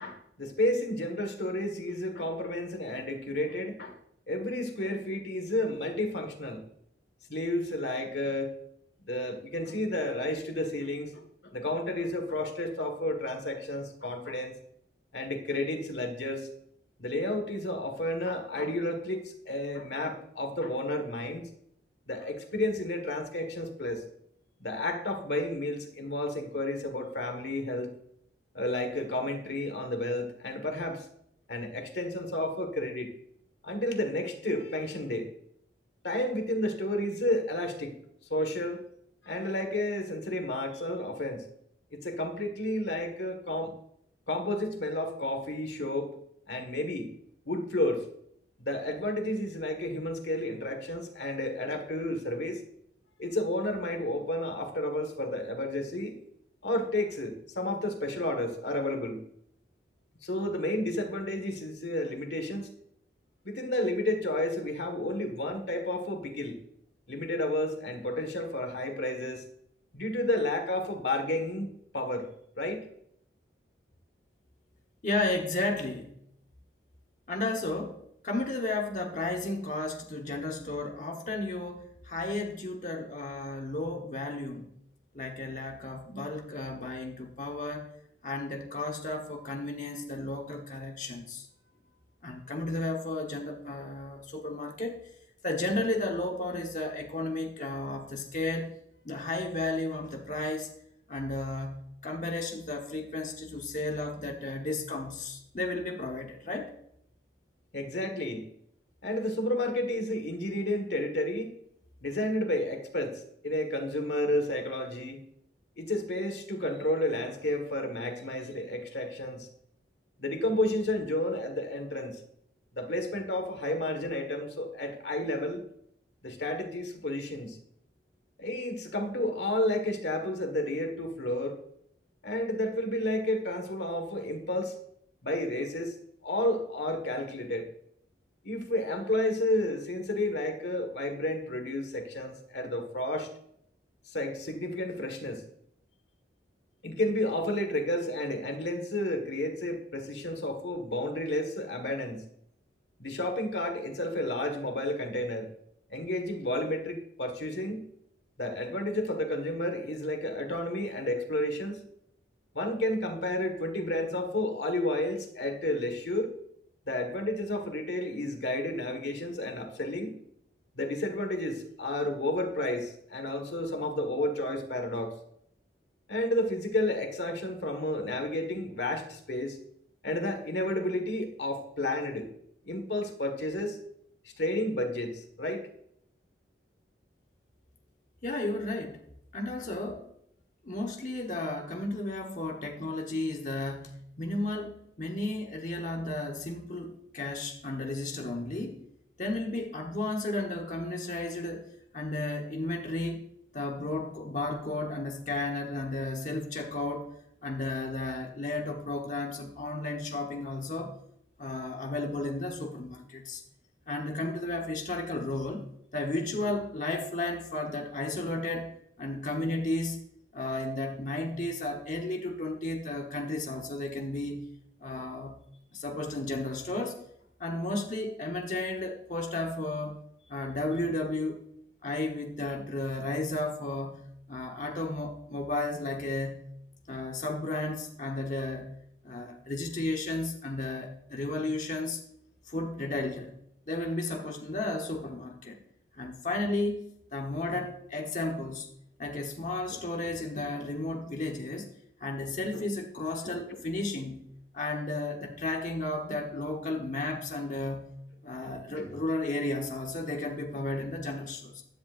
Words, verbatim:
The space in general storage is compromised and curated. Every square feet is uh, multifunctional. Sleeves like uh, the you can see the rise to the ceilings. The counter is a frosted of uh, transactions, confidence, and credits ledgers. The layout is often uh, ideologically a map of the owner minds. The experience in a transactions plus the act of buying meals involves inquiries about family health, uh, like a commentary on the wealth, and perhaps an extensions of a credit until the next pension day. Time within the store is uh, elastic, social, and like a sensory marks or offense. It's a completely like a com- composite smell of coffee, soap, and maybe wood floors. The advantages is like a human scale interactions and uh, adaptive service. It's a owner might open after hours for the emergency or takes uh, some of the special orders are available. So the main disadvantage is, is uh, limitations. Within the limited choice, we have only one type of a pickle, limited hours and potential for high prices due to the lack of bargaining power, right? Yeah, exactly. And also, coming to the way of the pricing cost to general store, often you higher due to uh, low value, like a lack of bulk uh, buying to power and the cost of uh, convenience, the local corrections. And coming to the way of uh, general uh, supermarket, the generally the low power is the economic uh, of the scale, the high value of the price, and uh, comparison to the frequency to sale of that uh, discounts they will be provided, right? Exactly. And the supermarket is engineered territory designed by experts in a consumer psychology. It's a space to control the landscape for maximized extractions. The decomposition zone at the entrance, the placement of high margin items so at eye level, the strategies positions. It's come to all like a staples at the rear to floor, and that will be like a transfer of impulse by races. All are calculated. If employs uh, sensory like uh, vibrant produce sections at the frost, sig- significant freshness, it can be overlay triggers and endless uh, creates a precision of uh, boundaryless abundance. The shopping cart itself a large mobile container, engaging volumetric purchasing. The advantage for the consumer is like uh, autonomy and explorations. One can compare twenty brands of uh, olive oils at uh, leisure. The advantages of retail is guided navigations and upselling. The disadvantages are overprice and also some of the overchoice paradox and the physical exhaustion from uh, navigating vast space and the inevitability of planned impulse purchases, straining budgets, right? Yeah, you're right. And also, mostly the coming to the way of uh, technology is the minimal. Many real are the simple cash and register only. Then will be advanced and uh, commercialized and uh, inventory, the broad barcode and the scanner and the self checkout and uh, the layout of programs and online shopping also uh, available in the supermarkets. And coming to the way of historical role, the virtual lifeline for that isolated and communities uh, in that nineties or early to twentieth uh, countries also they can be uh, supposed in general stores and mostly emergent post of uh, uh, W W I with the uh, rise of uh, uh, automobiles like a uh, sub brands and the uh, uh, registrations and uh, revolutions food retail they will be supposed in the supermarket. And finally, the modern examples like a small storage in the remote villages and the self is a coastal finishing and uh, the tracking of that local maps and uh, uh, ru- rural areas also they can be provided in the general stores.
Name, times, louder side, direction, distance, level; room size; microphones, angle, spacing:
voice 1, 0.0-3.9 4.3-6.6 7.3-8.6 9.1-14.5 15.1-16.5 17.0-21.5 22.1-24.0 24.6-27.9 28.5-31.1 31.5-33.1 33.6-35.3 36.0-37.9 38.3-38.8 39.2-41.5 41.9-43.7 44.3-46.1 46.5-47.1 47.4-48.0 48.6-52.6 53.2-56.2 56.6-59.2 60.2-62.7 63.4-66.6 67.1-69.4 69.9-71.7 71.9-72.3 72.6-72.8 107.7-108.5 109.0-111.5 112.0-115.2 115.8-119.5 120.2-122.2 122.8-125.6 126.2-127.6 128.4-131.6 132.2-134.7 135.2-135.9 136.2-137.7 138.4-143.3 144.1-145.4 146.8-152.2 153.0-155.5 155.9-157.9 158.4-161.8 162.5-166.3 166.8-170.2 170.7-175.2 176.1-179.6 180.0-182.3 182.6-183.8 184.4-185.7 250.3-250.4 252.2-252.3 252.5-252.6 253.2-253.3 258.4-258.9, left 1 dB, 80° left, 1.6 m, -31 dB
voice 2, 75.0-76.2 77.3-84.7 85.1-87.9 88.2-91.5 92.2-95.0 95.4-98.7 99.0-100.7 101.1-106.7 188.2-189.0 189.3-190.1 190.6-198.8 199.2-201.7 201.9-203.3 203.5-207.1 207.4-210.9 211.4-213.4 213.9-215.7 215.9-218.7 219.0-220.0 220.3-224.5 224.8-225.4 225.7-227.0 227.4-230.0 230.3-231.4 231.8-236.5 236.9-238.7 239.0-242.0 242.5-243.4 243.7-245.6 245.9-246.8 247.1-248.7 249.0-251.7 252.0-261.6, left 2 dB, 45° left, 1.2 m, -33 dB
15.5 x 10.5 x 2.6 m
head